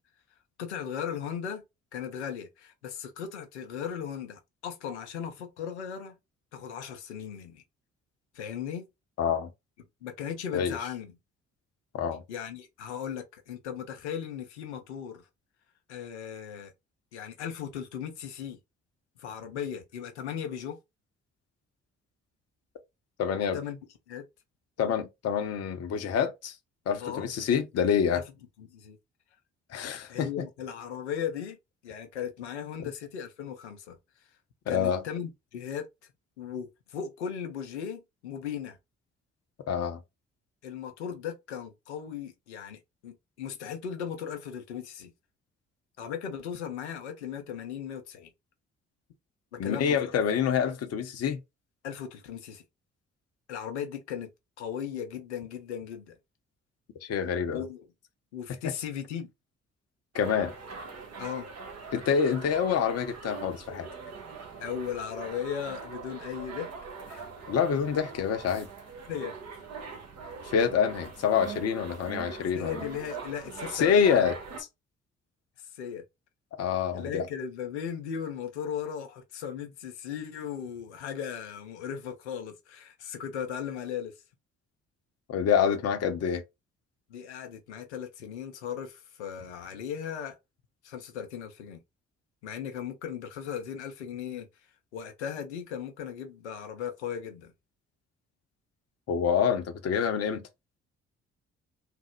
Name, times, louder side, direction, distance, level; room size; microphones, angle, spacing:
voice 1, 0.6-1.6 1.9-6.2 6.5-7.6 8.3-8.9 10.0-11.1 12.3-15.2 15.9-16.7 17.1-18.6 19.2-20.8 23.5-23.8 24.1-24.3 27.0-27.3 28.1-28.2 28.6-29.0 30.1-31.6 31.8-34.0 34.7-35.9 36.4-38.8 40.6-45.1 46.0-48.3 49.5-50.1 51.8-52.6 53.5-54.3 54.6-56.2 57.5-57.8 58.3-59.3 61.2-61.5 64.6-66.7 67.1-67.3 69.1-69.3 69.6-69.7 72.5-74.3 75.7-76.0 76.9-84.1 87.1-90.4 90.8-91.8 92.4-94.5 94.9-97.5, left 8 dB, 80° left, 0.6 m, -37 dB
voice 2, 9.2-9.5 10.5-10.8 11.9-12.2 23.2-23.6 24.8-26.5 26.9-28.2 29.7-30.3 34.7-35.0 39.7-40.0 49.6-51.4 57.0-57.6 60.1-60.5 61.9-63.9 67.5-68.7 70.4-72.7 73.7-74.7 76.6-77.2 85.3-86.4 99.1-100.4, left 7 dB, 45° left, 0.7 m, -27 dB
sound 1, 60.1-74.6, right 5 dB, 50° right, 1.0 m, -42 dB
3.3 x 2.0 x 3.0 m
figure-of-eight pair, 45°, 34 cm